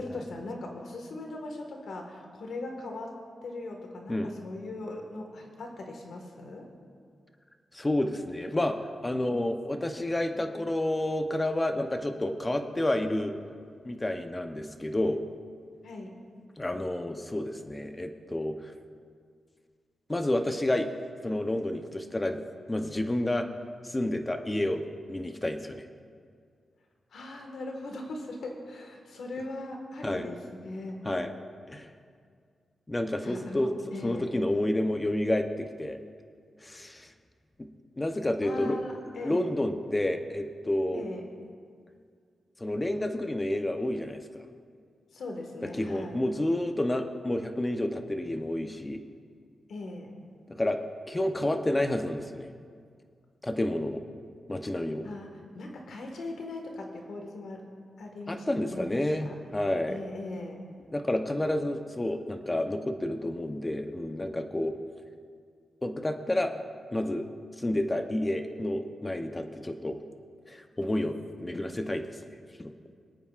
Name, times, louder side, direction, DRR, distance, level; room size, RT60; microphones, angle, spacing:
voice 1, 0.0-3.1 3.4-6.7 15.8-16.2 27.1-31.1 33.2-34.3 38.4-39.5 40.9-41.2 45.1-46.2 49.7-50.1 55.0-59.4 59.9-60.6, left 2 dB, 80° left, 2 dB, 1.7 m, -39 dB
voice 2, 7.7-8.8 9.0-13.3 13.8-15.2 16.6-18.7 20.1-20.9 21.2-22.4 22.7-23.5 23.8-24.8 25.1-25.8 30.0-30.3 31.0-31.3 31.7-31.9 32.9-33.7 34.0-36.0 36.6-37.1 37.6-37.7 38.0-38.8 39.2-41.0 42.6-44.4 45.7-49.0 50.5-50.8 51.1-52.5 53.4-54.0 54.5-55.1 58.3-60.0 60.9-64.7 65.8-66.5 66.9-67.3 67.6-70.0 70.5-72.0 72.6-72.7, left 1 dB, 20° left, 6 dB, 0.8 m, -30 dB
25.0 x 9.0 x 2.5 m, 2.1 s
cardioid pair, 85°, 0 cm